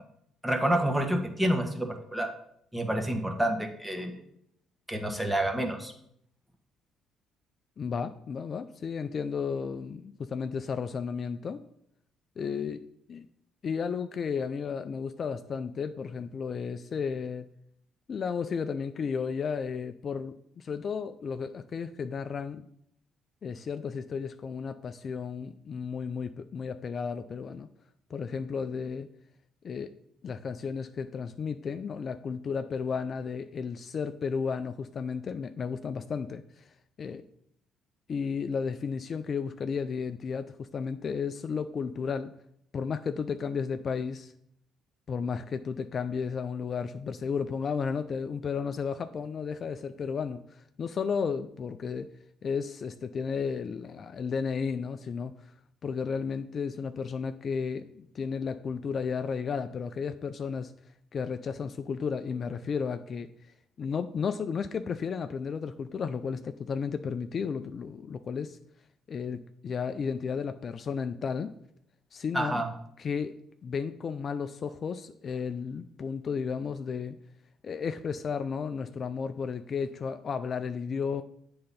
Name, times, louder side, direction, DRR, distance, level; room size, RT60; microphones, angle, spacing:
voice 1, 0.4-2.3 2.7-4.1 4.9-5.9 72.3-72.7, right 1 dB, 10° right, 5 dB, 1.3 m, -28 dB
voice 2, 7.8-11.6 12.4-12.8 13.1-13.3 13.6-17.5 18.1-22.6 23.4-27.7 28.1-29.1 29.6-29.9 30.2-36.6 37.0-37.2 38.1-42.3 42.7-44.3 45.1-52.1 52.4-55.3 55.8-60.7 61.1-63.3 63.8-68.6 69.1-71.5 72.1-72.6 73.0-73.3 73.6-77.2 77.6-81.2, left 6 dB, 50° left, 9 dB, 0.4 m, -33 dB
7.8 x 3.8 x 5.6 m, 0.72 s
supercardioid pair, 75°, 0 cm